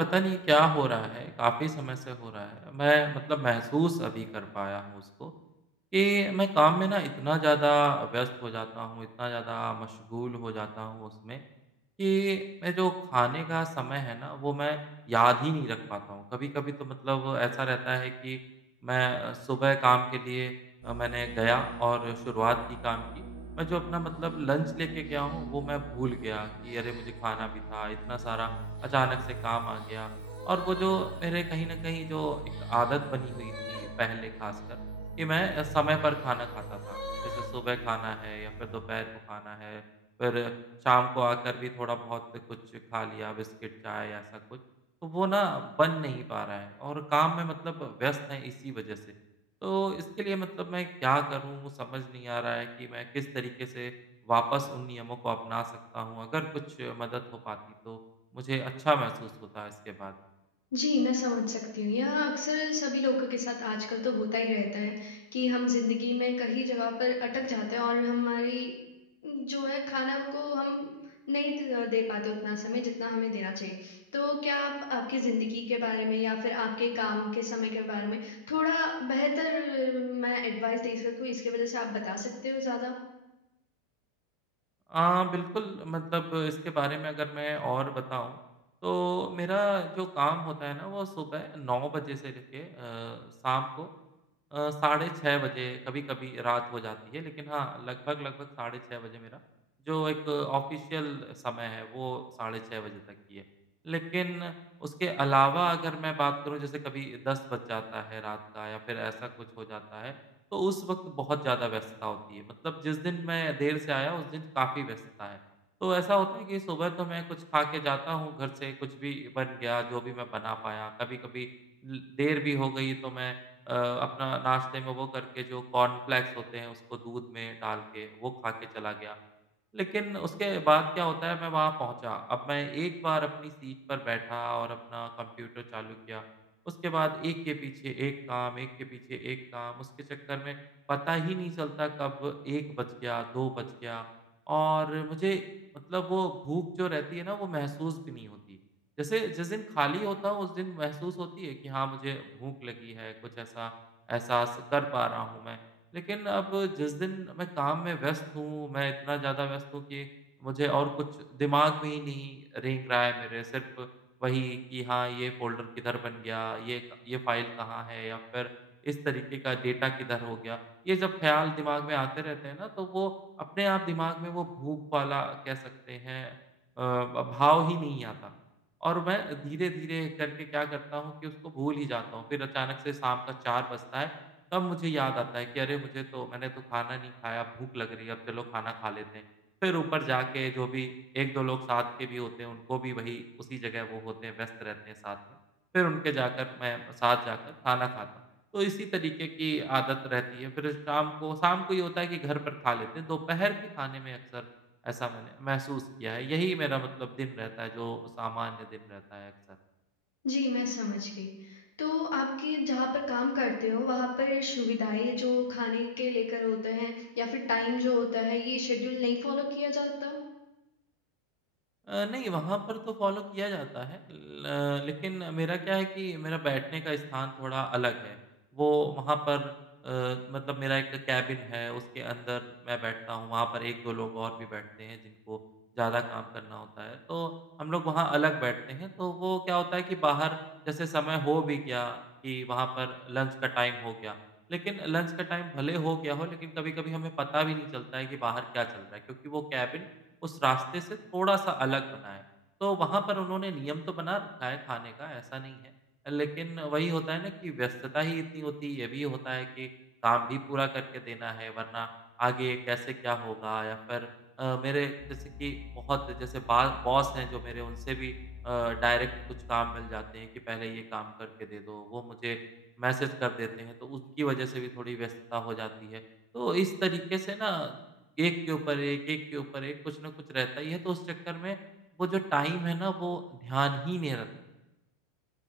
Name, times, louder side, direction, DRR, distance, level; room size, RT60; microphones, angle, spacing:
voice 1, 0.0-5.3 5.9-11.4 12.0-14.8 15.1-18.4 18.8-20.5 20.8-23.2 23.6-28.5 28.8-30.1 30.5-32.4 32.7-34.5 35.2-37.0 37.4-39.8 40.2-40.5 40.8-42.2 42.9-44.2 45.0-49.0 49.6-53.9 54.3-55.7 55.9-56.5 56.8-57.2 57.5-57.6 57.8-58.0 58.3-60.1 84.9-88.4 88.8-93.9 94.5-99.3 99.9-103.0 103.3-103.4 103.8-104.5 104.8-109.3 109.6-110.1 110.5-115.4 115.8-117.2 117.5-121.5 121.8-123.3 123.7-129.2 129.7-136.2 136.7-139.9 140.3-140.5 140.9-144.0 144.5-145.4 145.9-148.6 149.0-153.7 154.1-155.6 155.9-160.1 160.4-163.9 164.2-168.5 168.9-170.6 170.9-173.1 173.6-175.6 175.9-176.3 176.8-178.1 178.8-184.1 184.5-189.2 189.6-193.2 193.5-195.2 195.7-197.4 197.6-198.1 198.5-204.5 204.8-209.3 221.9-228.2 228.5-229.5 229.8-235.4 235.8-237.3 237.6-240.4 240.7-244.1 244.5-249.9 250.2-252.2 252.6-255.6 256.1-259.7 260.0-261.9 262.2-264.1 264.4-264.9 265.4-265.6 265.9-268.1 268.4-269.1 269.5-272.4 272.8-276.0 276.3-277.8 278.2-281.0 281.3-281.6 282.0-284.3, right 3 dB, 15° right, 6 dB, 0.6 m, -32 dB
sound 1, 20.8-38.8, right 3 dB, 85° right, 0.9 m, -41 dB
sound 2, 24.1-24.5 25.1-27.4 28.0-28.4 28.8-34.7 35.5-37.5, left 2 dB, 5° left, 1.5 m, -46 dB
voice 2, 60.7-68.8 69.2-70.9 71.3-82.9 210.2-220.2, left 4 dB, 90° left, 2 dB, 1.1 m, -30 dB
sound 3, 265.0-270.0, left 7 dB, 40° left, 0.7 m, -44 dB
11.0 x 3.8 x 2.6 m, 0.92 s
hypercardioid pair, 110°, 0 cm